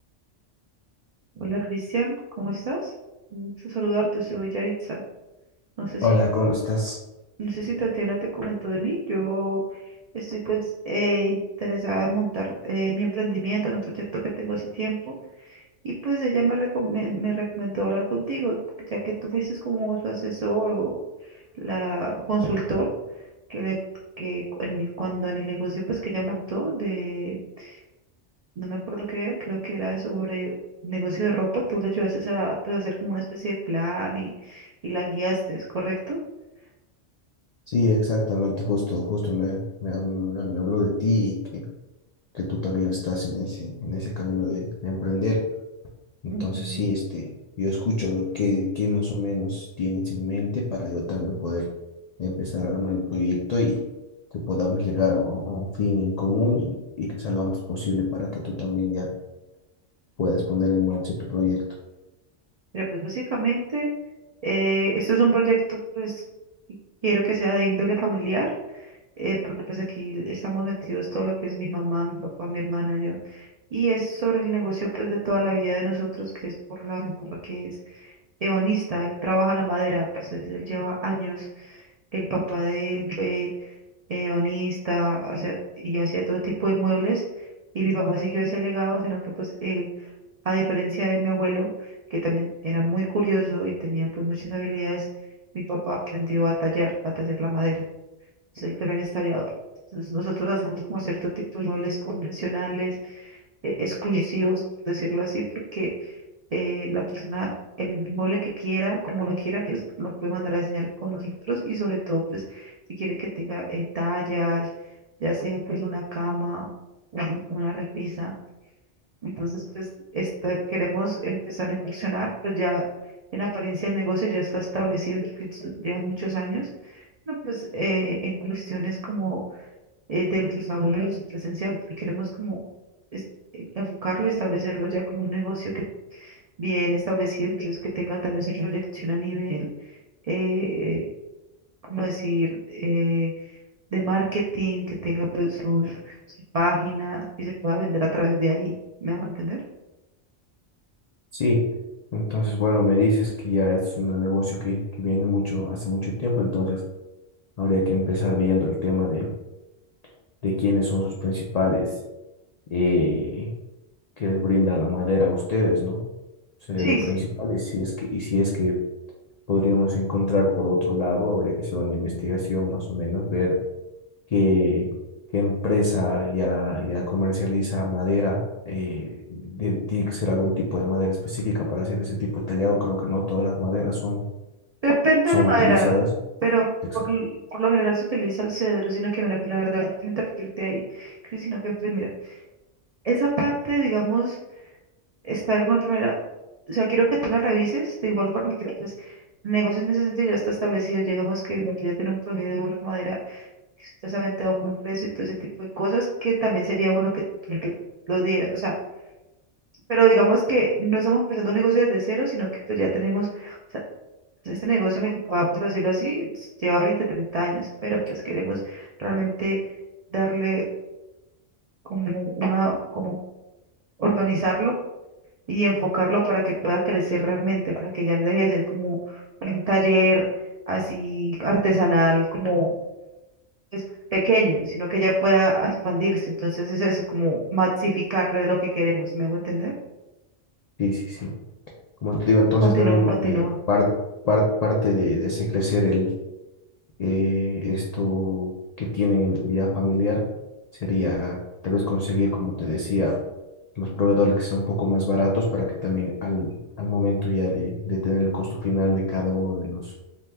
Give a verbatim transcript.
Hola Cristian, ¿cómo estás? Me gusta saludarte, soy Yaritza. No sé si, Hola, ¿cómo estás? no sé si Tatiana te comentó de mí. Yo estoy pues eh, interesada en montar eh, mi emprendimiento, en un proyecto que tengo hace tiempo. Y pues ella me, recom- me, me recomendó hablar contigo, ya que tú fuiste como su asesor o la consultor que le, que en mi- cuando en el negocio pues que ella montó de, no me acuerdo qué era, creo que era sobre negocio de ropa. Tú le ayudaste a, pues, a hacer como una especie de plan y, y la guiaste, ¿es correcto? Sí, exactamente, justo, justo me, me, me- me habló de ti y que, que tú también estás en ese, en ese camino de, de emprender. Entonces, Ujú. sí, este, yo escucho lo que, que más o menos tienes en mente para yo también poder empezar a armar el proyecto y que podamos llegar a, un a un fin en común y, y que salga lo antes posible para que tú también ya puedas poner en marcha tu proyecto. Mira, pues básicamente eh, esto es un proyecto, pues quiero que sea de índole familiar, eh, porque pues aquí estamos metidos todo lo que es mi mamá, mi papá, mi hermana, yo. Y es sobre el negocio pues de toda la vida de nosotros, que es forja. Mi papá que es ebanista, él trabaja la madera, pues él, él lleva años. El papá de él fue ebanista, o sea, y hacía todo tipo de muebles. Y mi papá siguió ese legado, sino que pues él, a diferencia de mi abuelo, que también era muy curioso y tenía pues muchas habilidades, mi papá aprendió a tallar, a tallar la madera. Es el gran installador. Entonces nosotros hacemos como cierto tipo de muebles convencionales, eh, exclusivos, por decirlo así, porque eh, la persona, el mueble que quiera, como lo quiera, pues lo puede mandar a diseñar con nosotros. Y sobre todo, pues si quiere que tenga eh, tallas, ya sea pues una cama, una, una repisa. Entonces, pues esta- queremos empezar a incursionar, pues ya en apariencia el negocio ya está establecido porque s- lleva muchos años, pero pues eh, en cuestiones como eh, de nuestros abuelos presencial, porque queremos como es- eh, enfocarlo y establecerlo ya como un negocio que bien establecido, entonces que tenga tal vez una proyección a nivel, eh, como decir, eh, de marketing, que tenga pues sus, sus páginas y se pueda vender a través de ahí. ¿Me hago entender? Sí, entonces, bueno, me dices que ya es un negocio que, que viene mucho, hace mucho tiempo, entonces habría que empezar viendo el tema de, de quiénes son sus principales eh, que les brindan la madera a ustedes, ¿no? Sería lo Sí, sí. principal. Y si es que, y si es que podríamos encontrar por otro lado, habría que hacer una investigación más o menos, ver qué, qué empresa ya, ya comercializa madera. Eh, de- tiene que ser algún tipo de madera específica para hacer ese tipo de tallado. Creo que no todas las maderas son, Depende de la son madera, utilizadas. pero por, Exacto. l- por lo general se utiliza el cedro, sino que, mira, la verdad, no quiero interrumpirte ahí, Cris, sino que, pues, mira, esa parte, digamos, está de alguna otra manera, o sea, quiero que tú la revises de igual forma, porque, pues, el negocio en ese sentido ya está establecido, digamos que ya tiene un proveedor de madera supuestamente a un buen precio y todo ese tipo de cosas, que también sería bueno que, que los dieras, o sea, pero digamos que no estamos empezando un negocio desde cero, sino que pues ya tenemos, o sea, este negocio, mi papá, por decirlo así, s- lleva veinte treinta años, pero pues queremos realmente darle como una, como organizarlo y enfocarlo para que pueda crecer realmente, para que ya deje de ser como un taller así artesanal, como pues, pequeño, sino que ya pueda expandirse. Entonces es eso, como maxificarle lo que queremos, ¿me hago entender? Sí, sí, sí. Como te digo, entonces Continúa, también eh, continúa. par- par- parte de, de ese crecer el, eh, esto que tienen ya familiar sería tal vez conseguir, como te decía, los proveedores que sean un poco más baratos para que también al, al momento ya de, de tener el costo final de cada uno de los,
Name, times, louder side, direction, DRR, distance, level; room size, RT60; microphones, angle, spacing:
voice 1, 1.4-2.9 3.3-5.0 5.8-6.2 7.4-9.6 10.1-14.0 14.4-15.1 15.5-18.6 18.9-20.9 21.6-22.9 23.5-23.7 24.2-27.8 28.6-30.5 30.8-36.2 46.3-46.8 62.7-63.9 64.4-66.1 67.0-68.8 69.2-73.5 73.7-77.7 78.0-78.1 78.4-81.8 82.1-83.5 84.1-87.2 87.7-89.9 90.5-95.1 95.5-96.9 97.2-97.8 98.5-99.4 99.9-103.4 103.6-105.4 105.7-106.1 106.5-107.5 107.8-112.7 113.0-114.7 115.2-116.7 117.1-118.3 119.2-119.9 120.1-122.8 123.3-129.4 130.1-132.6 133.1-133.2 133.5-135.8 136.1-139.7 140.3-141.0 141.9-143.3 143.9-146.2 146.5-148.7 149.0-149.6 166.8-167.2 184.8-186.0 186.4-186.7 186.9-187.3 187.5-192.3 193.0-194.4 195.2-196.1 196.7-199.2 199.4-203.5 203.8-207.1 207.5-207.7 208.1-208.7 209.9-213.8 214.4-219.6 220.1-220.6 221.9-223.2 224.0-224.7 225.5-229.0 229.4-230.2 230.7-232.7 233.7-233.8 234.1-239.7 242.6-243.6, right 2 dB, 70° right, -3 dB, 0.3 m, -25 dB
voice 2, 6.0-7.0 37.7-41.7 42.3-45.4 46.2-47.3 47.6-51.7 52.2-53.8 54.3-59.1 60.2-61.6 151.3-151.6 152.1-156.8 157.6-159.3 160.4-161.9 162.7-163.5 164.2-166.0 166.7-168.8 169.5-173.6 174.3-174.9 175.3-184.2 185.3-186.1 240.8-241.3 242.0-244.0 244.2-246.1 247.0-250.3 250.8-251.4 251.6-253.2 253.8-259.9, left 2 dB, 70° left, -2 dB, 0.3 m, -24 dB
3.0 x 2.2 x 3.3 m, 1.0 s
omnidirectional pair, 1.2 m